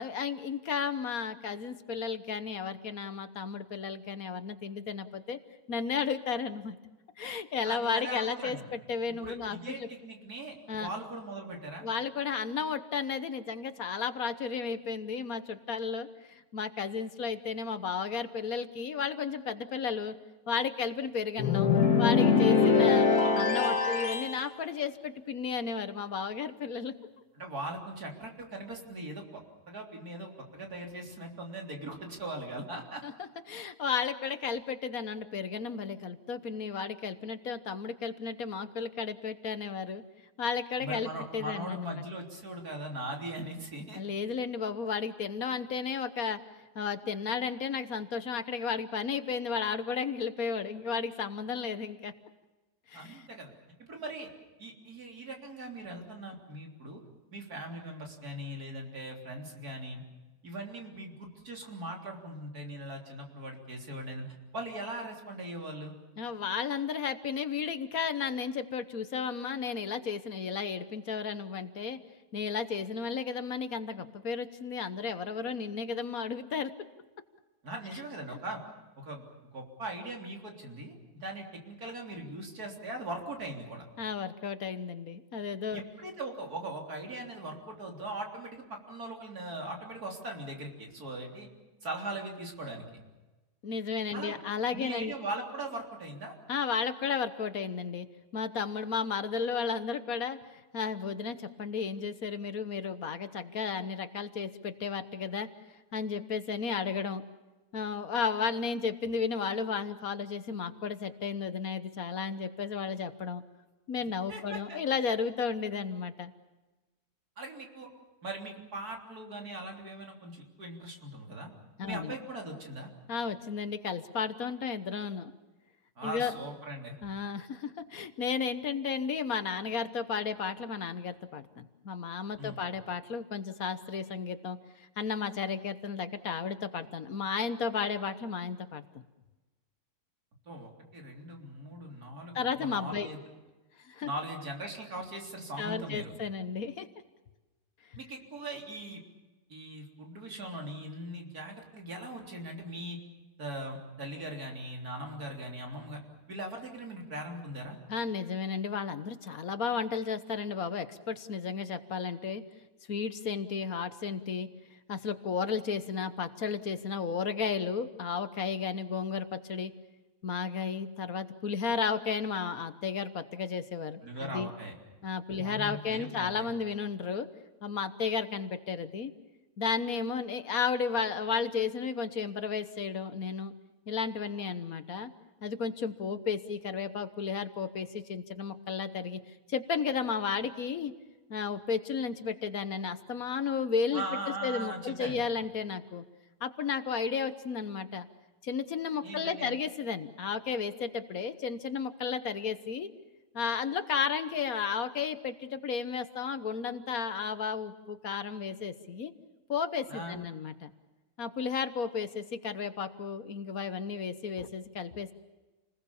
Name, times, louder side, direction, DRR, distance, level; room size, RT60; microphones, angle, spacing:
voice 1, 0.0-5.4 5.7-6.8 7.2-9.9 10.7-10.9 11.8-20.2 20.5-21.7 22.0-23.1 23.4-26.9 33.0-40.0 40.4-42.0 43.9-46.4 46.7-52.1 52.9-53.3 66.2-72.0 72.3-76.7 84.0-85.8 93.6-95.1 96.5-98.1 98.3-105.5 105.9-107.2 107.7-113.4 113.9-116.3 121.8-122.1 123.1-125.3 126.0-126.3 127.0-139.0 142.3-143.1 143.8-144.1 145.6-146.9 157.9-162.4 162.9-164.5 164.9-169.7 170.2-174.5 175.0-177.3 177.6-179.1 179.6-183.5 183.9-185.1 185.4-189.2 189.5-190.9 191.3-196.0 196.4-198.1 198.4-202.9 203.3-209.1 209.5-210.7 211.2-215.1, left 6 dB, 65° left, 12 dB, 1.5 m, -33 dB
voice 2, 7.7-8.7 9.1-11.8 27.4-33.0 40.8-44.0 52.9-53.5 53.8-54.3 54.6-57.0 57.3-60.0 60.4-65.9 77.6-78.6 79.0-79.2 79.5-80.9 81.2-83.9 85.7-91.5 91.8-92.9 94.1-94.4 94.7-96.3 114.3-114.8 117.4-117.9 118.2-121.5 121.8-122.9 126.0-127.0 132.4-132.6 140.5-143.2 144.0-146.1 148.0-149.0 149.5-153.0 153.4-156.0 156.3-157.8 174.0-174.7 175.3-176.5 193.9-195.2 199.0-199.6 209.9-210.2, right 1 dB, 75° right, 1 dB, 4.1 m, -40 dB
sound 1, 21.4-24.4, left 5 dB, 80° left, 2.4 m, -23 dB
28.5 x 20.5 x 7.0 m, 1.2 s
omnidirectional pair, 1.6 m